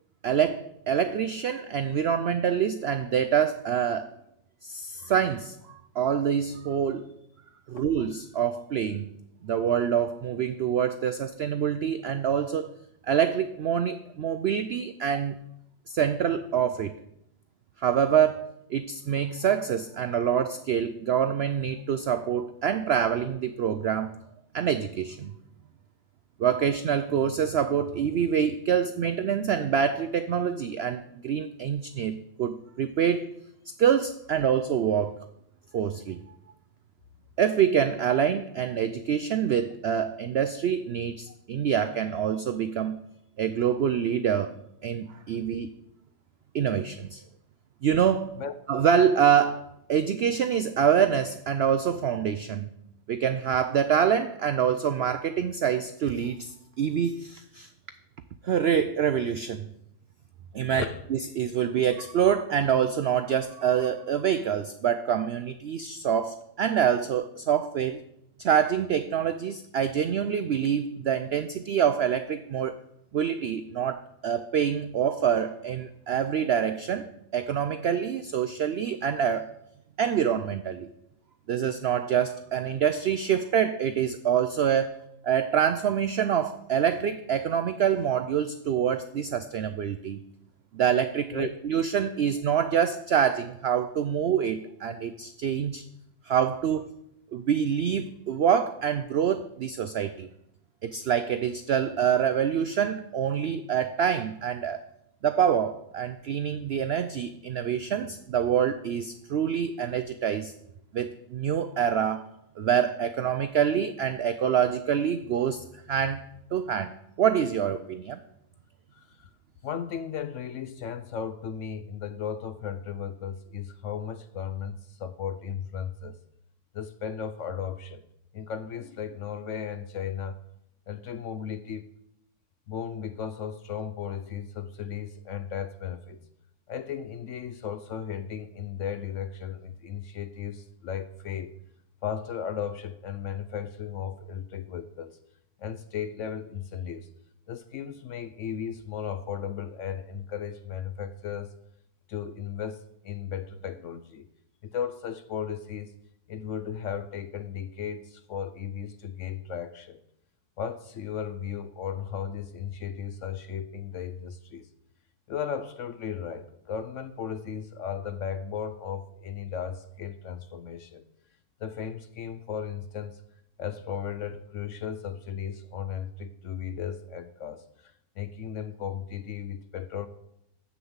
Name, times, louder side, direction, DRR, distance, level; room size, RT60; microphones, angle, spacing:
voice 1, 0.2-4.1 4.6-7.1 7.7-9.1 9.4-12.7 13.1-15.4 15.9-16.9 17.8-24.1 24.5-25.3 26.4-33.3 33.8-35.1 35.7-36.2 37.4-43.0 43.4-44.5 44.8-45.7 46.5-47.2 47.8-48.4 48.7-49.6 49.9-52.7 53.1-57.7 58.4-59.7 60.5-60.8 61.1-68.0 68.4-72.8 73.1-79.5 80.0-80.9 81.5-85.0 85.2-90.2 90.7-95.8 96.3-96.9 97.3-100.3 100.8-104.8 105.2-110.5 110.9-112.3 112.6-116.2 116.5-116.9 117.2-118.2, right 8 dB, 80° right, 11 dB, 0.5 m, -26 dB
voice 2, 60.7-61.1 91.3-91.5 118.9-119.3 119.6-126.2 126.7-128.1 128.3-130.4 130.9-131.9 132.7-136.2 136.7-141.5 142.0-145.2 145.6-147.1 147.5-151.5 152.1-154.3 154.6-155.9 156.3-160.0 160.6-164.7 165.3-171.1 171.6-173.2 173.6-180.1, left 8 dB, 65° left, 11 dB, 0.8 m, -35 dB
7.6 x 6.8 x 7.1 m, 0.79 s
omnidirectional pair, 1.6 m